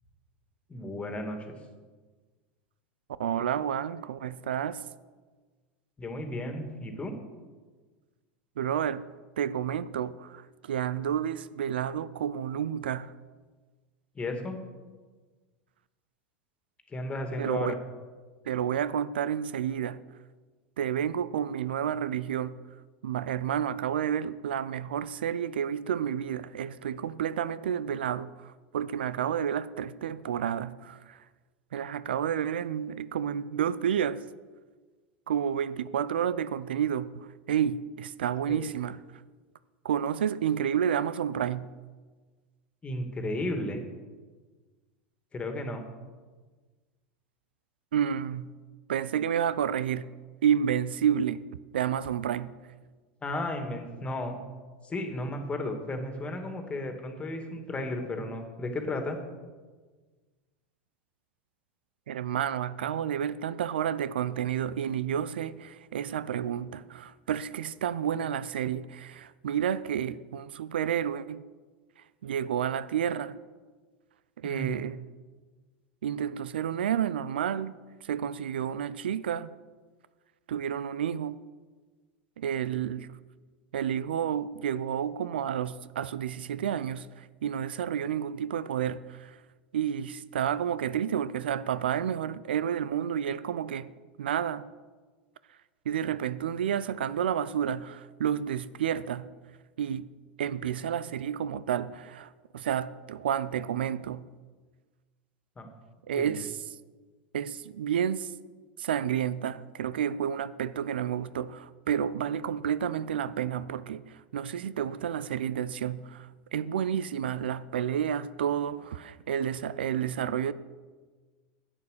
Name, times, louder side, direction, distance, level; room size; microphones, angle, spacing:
voice 1, 0.7-1.5 6.0-7.1 14.1-14.6 16.9-17.8 38.5-38.7 42.8-43.8 45.3-45.8 53.2-54.4 54.8-59.2 74.4-74.8 105.6-105.7 106.1-106.4, left 1 dB, 20° left, 2.3 m, -34 dB
voice 2, 3.2-4.8 8.6-9.0 9.4-13.1 17.4-17.8 18.5-20.0 20.8-22.6 23.0-31.2 31.7-34.2 35.3-39.0 39.8-41.7 47.9-48.5 48.9-50.1 50.4-51.5 51.7-52.5 62.1-71.4 72.2-73.3 74.4-75.0 76.0-77.8 78.0-79.5 80.5-81.4 82.4-83.1 83.7-89.4 89.7-93.9 94.2-94.6 95.9-99.3 99.8-100.1 100.4-104.3 106.1-106.5 107.3-108.3 108.8-120.5, right 9 dB, 80° right, 0.4 m, -30 dB
11.0 x 8.8 x 6.6 m
hypercardioid pair, 90°, 6 cm